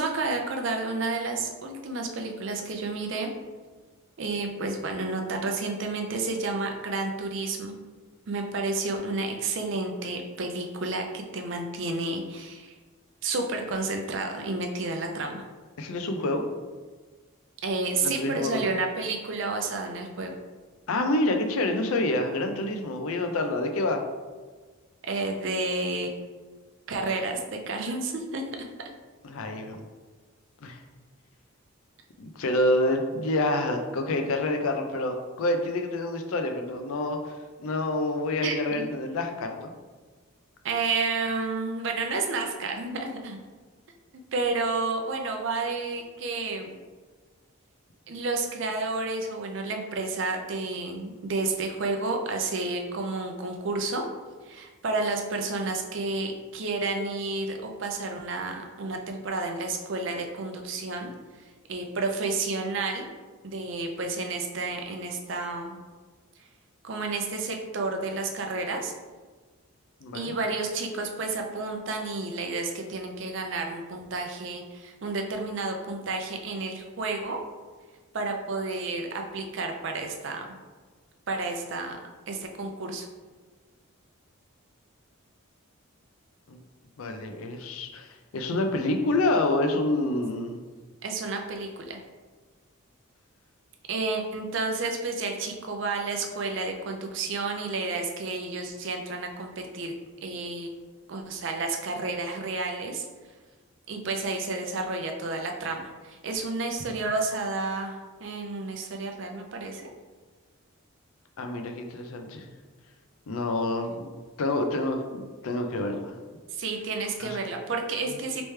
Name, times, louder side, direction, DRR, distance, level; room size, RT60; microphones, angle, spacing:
voice 1, 0.0-3.3 4.2-7.8 8.3-12.7 13.2-15.4 17.6-20.3 25.1-26.1 26.9-28.4 38.4-38.6 40.6-43.4 44.3-46.7 48.1-54.0 54.4-61.1 61.7-63.0 63.4-65.8 66.8-68.9 70.1-77.4 78.1-80.5 81.3-82.0 82.3-83.1 91.0-92.0 93.9-99.9 100.2-100.7 101.1-103.0 103.9-109.9 116.5-118.5, right 3 dB, 60° right, 3 dB, 0.5 m, -31 dB
voice 2, 15.8-16.4 18.0-18.6 20.9-24.0 29.2-29.8 30.6-30.8 32.2-37.3 37.6-39.7 70.0-70.4 86.5-86.6 87.0-90.6 111.4-112.5 113.3-114.1 114.4-116.2 117.2-117.4, left 2 dB, 80° left, 5 dB, 0.4 m, -27 dB
3.2 x 3.0 x 3.2 m, 1.4 s
head